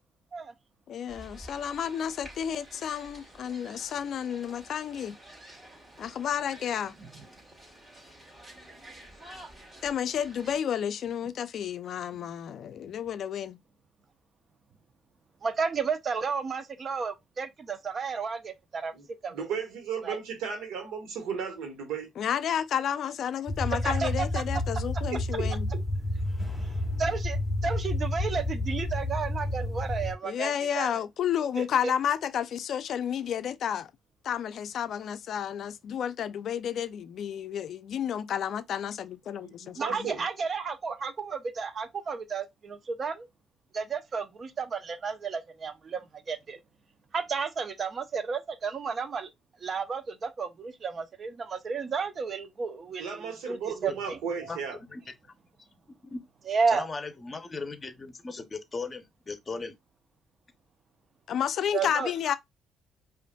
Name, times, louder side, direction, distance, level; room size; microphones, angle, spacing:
voice 1, 0.9-5.2 6.0-6.9 9.8-13.6 22.2-25.7 30.2-33.9 34.2-40.1 61.3-62.3, left 9 dB, 60° left, 0.4 m, -31 dB
sound 1, 1.1-10.5, right 1 dB, 20° right, 2.2 m, -50 dB
voice 2, 15.4-18.9 19.2-19.4 20.0-20.2 23.8-24.1 24.3-24.4 27.0-30.9 31.6-31.9 39.8-43.3 43.7-46.0 46.3-46.6 47.1-49.3 49.6-54.2 56.5-56.8 61.7-62.1, right 5 dB, 40° right, 0.6 m, -32 dB
voice 3, 18.9-22.1 25.1-25.8 39.4-40.2 53.0-54.8, right 6 dB, 85° right, 1.2 m, -35 dB
sound 2, 23.5-30.1, left 1 dB, ahead, 1.2 m, -30 dB
voice 4, 56.7-59.7, left 4 dB, 25° left, 0.7 m, -37 dB
5.1 x 2.5 x 2.2 m
cardioid pair, 100°, 0 cm